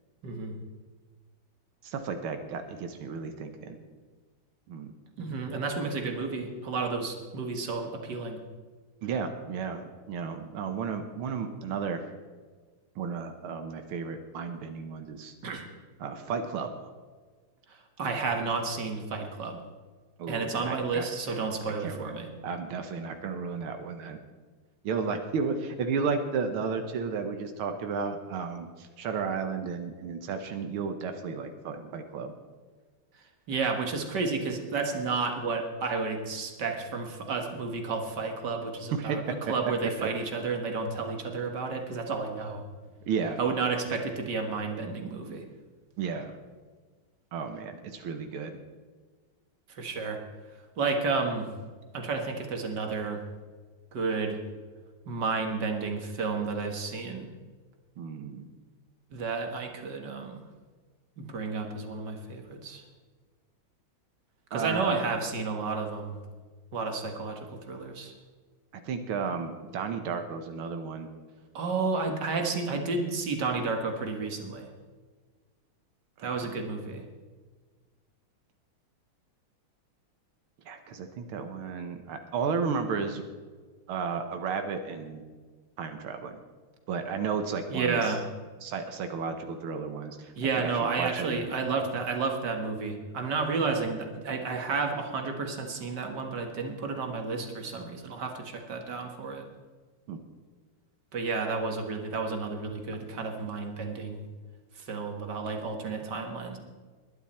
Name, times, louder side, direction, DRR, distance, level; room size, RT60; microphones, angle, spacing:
voice 1, 0.2-0.6 5.2-8.4 15.4-15.7 17.7-19.6 20.3-22.3 33.5-42.6 43.4-45.4 49.7-50.2 50.8-51.5 51.9-53.2 53.9-54.4 55.1-57.3 59.1-60.4 61.2-62.8 64.5-66.2 66.7-68.1 71.5-74.7 76.2-77.0 87.7-88.2 90.4-99.5 101.1-104.3 104.8-106.6, right 4 dB, 55° right, 4 dB, 2.2 m, -31 dB
voice 2, 1.8-3.8 4.7-4.9 9.0-12.0 13.0-15.3 16.0-16.7 20.2-21.1 21.8-24.2 24.8-32.3 38.9-39.2 39.5-39.6 40.0-40.1 43.1-43.4 46.0-46.4 47.3-48.6 58.0-58.5 64.5-65.0 68.8-71.1 76.2-76.5 80.7-83.2 83.9-85.2 85.8-86.4 86.9-88.0 88.6-90.7 91.0-91.5 100.1-100.2, right 5 dB, 90° right, 7 dB, 1.9 m, -33 dB
20.5 x 11.0 x 4.3 m, 1.5 s
omnidirectional pair, 2.2 m